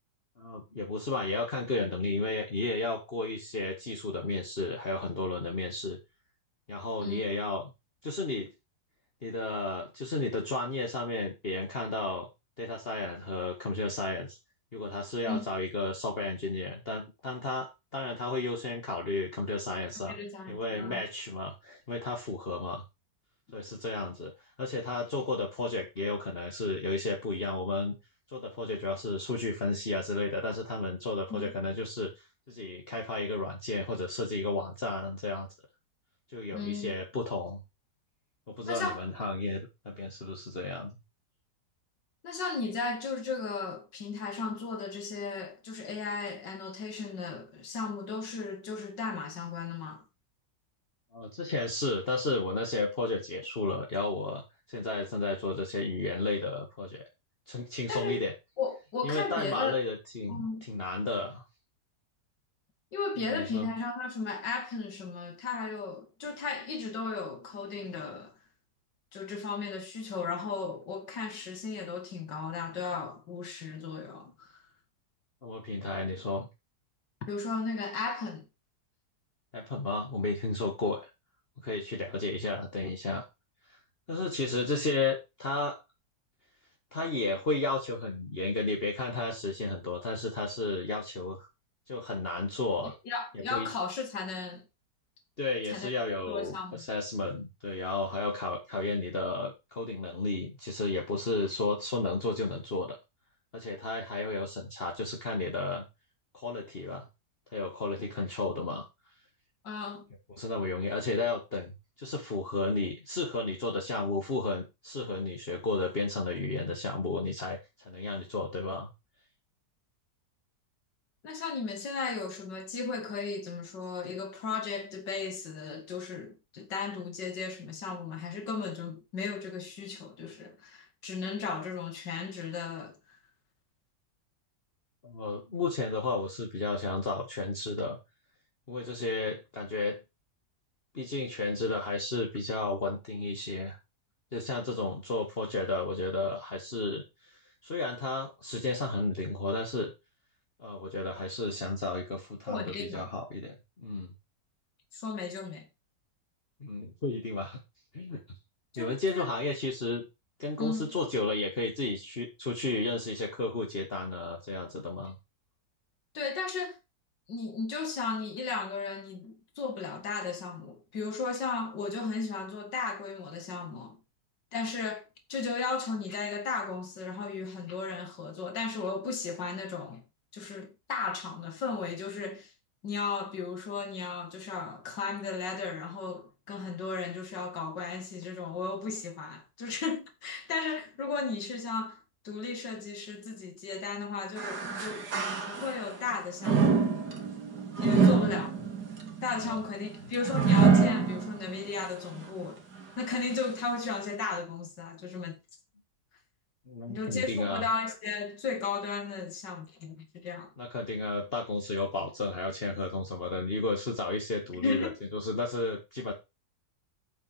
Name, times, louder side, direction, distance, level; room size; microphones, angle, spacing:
voice 1, 0.4-6.0 6.7-7.6 8.0-8.5 9.2-12.3 12.6-14.4 14.7-20.2 20.5-22.8 23.5-24.3 24.6-28.0 28.3-35.5 36.3-37.6 38.5-41.0 51.1-57.0 57.5-58.3 59.0-61.4 63.2-63.7 75.4-76.5 79.5-81.1 81.6-83.3 83.7-83.8 84.1-85.8 86.9-91.5 91.9-92.9 93.3-93.7 95.4-103.0 103.5-105.9 106.3-107.1 107.5-108.9 110.4-118.9 135.0-138.0 138.7-140.0 140.9-143.8 144.3-149.9 150.6-154.1 156.6-157.6 157.9-158.2 158.8-160.1 160.4-165.2 198.0-198.3 199.4-199.6 206.7-207.7 210.6-216.1, left 3 dB, 35° left, 2.0 m, -33 dB
voice 2, 20.1-21.0 31.3-31.5 36.5-37.0 38.7-39.0 42.2-50.0 57.9-58.2 58.6-59.8 60.3-60.6 62.9-68.3 69.1-74.5 77.3-78.5 92.8-94.6 95.7-95.9 96.3-96.8 109.6-110.1 121.2-133.0 152.5-153.1 154.9-155.6 158.7-159.3 160.6-160.9 166.1-166.8 167.3-174.0 174.5-175.0 175.3-180.0 180.3-182.5 182.8-192.0 192.2-195.1 195.5-196.8 197.8-198.5 199.2-202.6 203.0-205.3 206.9-210.5 214.6-215.0, left 4 dB, 80° left, 2.5 m, -35 dB
sound 1, 194.4-195.9 196.4-201.7 202.2-202.3 203.1-203.2, right 5 dB, 65° right, 2.8 m, -26 dB
8.8 x 6.9 x 4.9 m
omnidirectional pair, 1.9 m